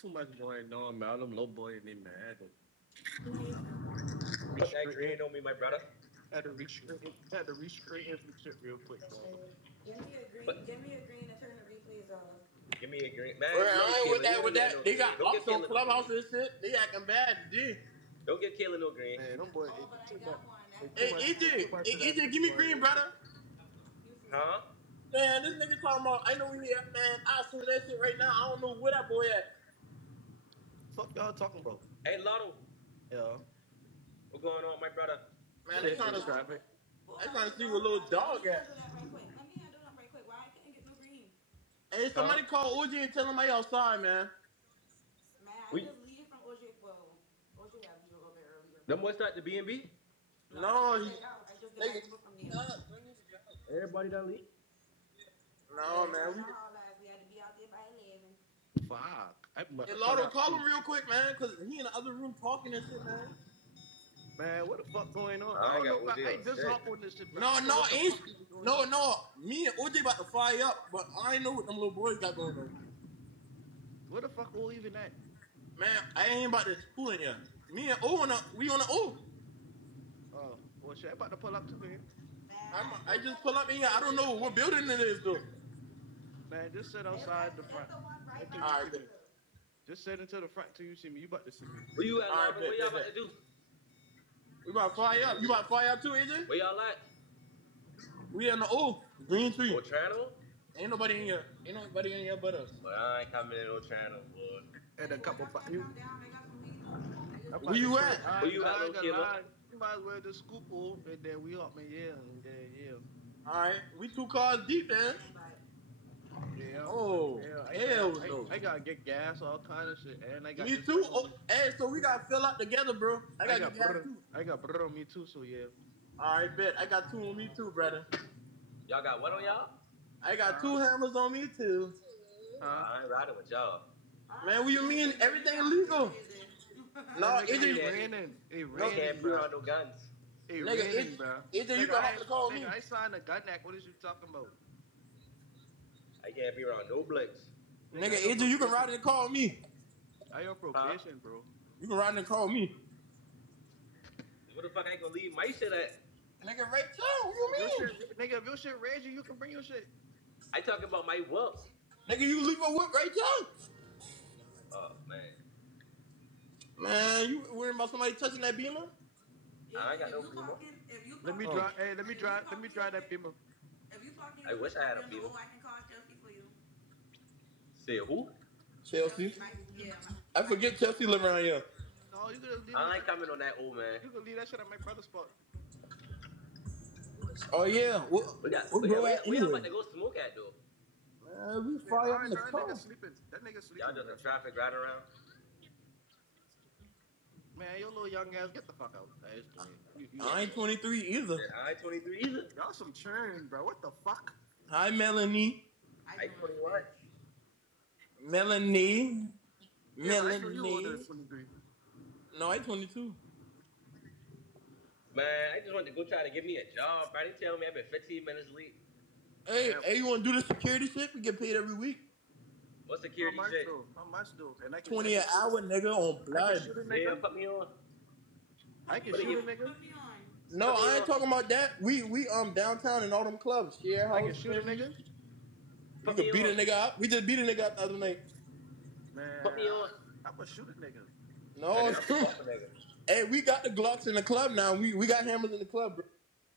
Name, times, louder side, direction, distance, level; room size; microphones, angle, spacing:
voice 1, 0.0-2.5 3.0-3.2 4.6-5.2 6.3-8.2 8.4-9.3 19.2-20.4 20.8-22.1 22.4-22.8 23.7-23.8 30.9-31.9 33.1-33.4 35.7-36.6 58.9-60.6 64.4-68.9 70.8-70.9 74.1-75.1 80.3-82.0 86.5-87.9 88.4-89.1 89.9-91.8 95.0-95.4 105.0-105.3 105.7-105.9 107.5-109.4 109.7-113.0 116.6-121.3 122.0-122.1 123.4-124.1 124.3-125.7 129.3-129.6 130.5-130.7 132.6-132.9 137.2-139.4 140.5-141.4 141.7-142.2 142.5-144.5 147.9-148.9 150.3-151.5 157.5-159.9 171.2-173.3 182.1-182.9 184.0-185.3 191.9-194.2 197.6-200.6 202.6-204.2 210.0-211.5 219.5-219.9 223.2-225.5 226.3-227.2 228.9-229.7 234.1-234.9 239.1-239.9 240.2-241.1 241.9-242.1, right 5 dB, 70° right, 0.6 m, -40 dB
voice 2, 1.8-2.3 3.2-3.6 6.2-6.3 7.3-7.4 7.8-8.1 8.8-12.4 19.7-22.3 23.5-24.5 29.1-29.2 35.7-36.6 37.1-41.3 45.4-47.2 47.6-49.0 50.5-52.6 55.8-58.4 82.5-84.7 85.8-86.5 87.1-89.3 105.0-108.6 114.5-115.6 126.8-127.6 134.3-137.3 138.3-138.4 140.4-140.5 169.7-173.1 173.9-176.6 179.0-181.0 206.1-207.1 228.9-230.3 241.7-242.2, left 1 dB, 85° left, 3.8 m, -51 dB
voice 3, 3.3-5.9 12.8-16.1 18.2-19.4 23.5-25.2 28.2-28.3 29.9-31.0 32.0-33.1 33.8-35.2 38.9-39.2 42.1-42.4 45.7-45.9 48.9-49.8 52.4-52.6 53.7-54.4 62.6-63.4 63.7-64.4 64.9-65.3 65.5-66.7 72.3-74.2 75.2-75.3 75.6-75.8 77.2-77.5 77.8-77.9 79.5-81.1 81.5-82.5 85.6-87.1 91.9-93.3 94.5-94.8 96.5-97.6 97.8-98.5 99.7-100.5 100.8-101.2 101.6-102.0 102.5-104.8 106.6-107.5 108.0-108.1 108.4-109.3 110.7-110.9 111.3-111.4 112.2-113.6 114.1-114.4 116.0-117.4 117.7-117.8 118.2-118.6 119.8-119.9 126.1-126.6 127.4-127.5 128.1-129.7 130.1-130.2 132.5-133.8 137.6-137.9 138.8-140.1 145.6-145.7 146.2-147.8 150.7-150.9 151.4-151.7 153.2-155.9 156.4-156.5 160.5-161.5 164.6-166.6 169.3-170.4 174.4-175.3 177.8-178.4 182.7-184.0 185.7-187.8 188.4-190.5 193.8-195.0 199.9-200.0 201.4-202.5 206.2-206.8 211.9-212.3 213.2-213.4 214.3-218.7 222.5-223.7 226.9-227.6 229.1-229.4 230.7-231.1 233.9-234.1 235.4-236.5 238.5-240.3 240.8-243.0, left 3 dB, 65° left, 1.1 m, -38 dB
voice 4, 13.5-17.8 21.0-23.1 25.1-29.4 35.7-36.2 37.2-38.6 41.9-44.3 50.5-51.1 51.8-52.0 52.5-53.0 53.3-53.4 55.7-56.4 59.9-63.3 67.3-68.1 68.6-72.7 75.8-77.4 77.7-79.1 82.7-85.4 88.6-88.9 92.3-93.1 94.7-96.5 98.3-99.8 100.7-102.7 107.6-108.2 113.5-115.2 116.9-117.5 117.7-118.5 120.6-124.1 126.2-128.0 130.2-132.7 134.4-136.1 137.2-137.8 138.7-138.9 140.6-141.1 141.5-142.7 147.9-149.5 151.8-152.7 156.4-157.9 162.0-164.2 166.8-168.9 171.4-171.6 178.9-179.3 180.3-181.6 186.1-186.2 186.7-186.8 187.2-188.4 188.7-189.6 191.2-192.8 200.2-201.4 204.7-205.5 208.2-209.3 210.0-211.0 212.3-213.2 219.5-221.9 224.9-226.6 230.5-234.8 236.1-238.2 241.6-242.3 243.1-246.0, right 4 dB, 30° right, 0.8 m, -31 dB
10.0 x 7.4 x 7.3 m
head